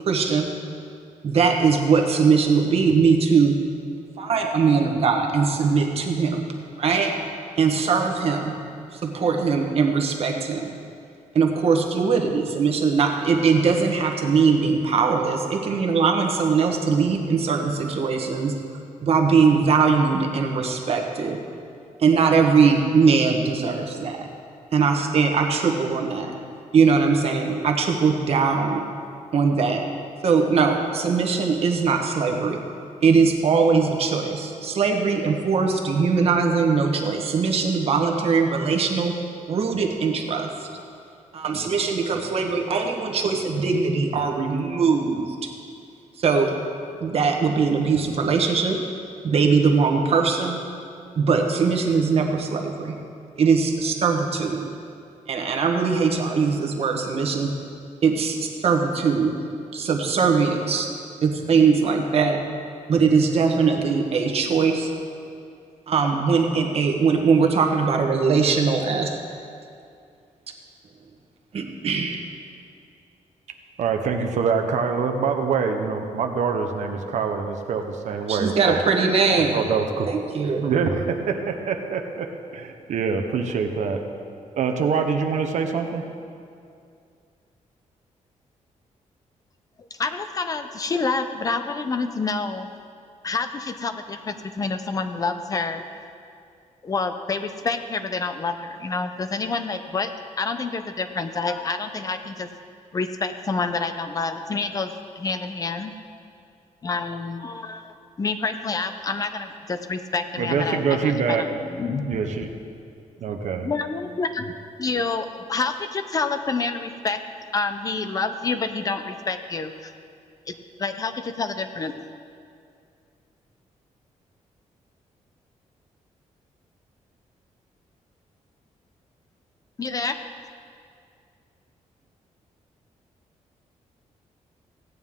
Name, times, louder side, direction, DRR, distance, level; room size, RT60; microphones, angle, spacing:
voice 1, 0.0-0.5 1.2-3.6 4.2-6.4 6.8-7.2 7.6-8.6 8.9-10.7 11.3-18.6 19.0-21.4 22.0-24.3 24.7-26.3 26.7-28.8 29.3-29.9 30.2-32.6 33.0-39.2 39.5-40.7 41.3-45.5 46.2-46.5 47.0-48.8 49.2-50.6 51.2-53.0 53.4-54.7 55.3-57.5 58.0-59.4 59.7-60.9 61.2-62.4 62.9-64.9 65.9-69.4 71.5-72.2 78.3-79.6 80.1-80.7, right 5 dB, 55° right, 3 dB, 1.2 m, -21 dB
voice 2, 73.8-78.8 79.5-80.1 80.6-84.0 84.6-86.0 110.4-111.4 112.1-112.5 113.2-113.7, right 5 dB, 70° right, 5 dB, 0.8 m, -25 dB
voice 3, 90.0-92.7 93.2-95.8 96.8-100.1 100.4-102.5 102.9-105.9 106.8-111.1 111.4-112.1 113.6-114.5 114.8-117.2 117.5-119.9 120.5-122.0 129.8-130.2, left 4 dB, 30° left, 9 dB, 0.6 m, -28 dB
16.0 x 9.4 x 3.7 m, 2.4 s
wide cardioid pair, 150°, 13 cm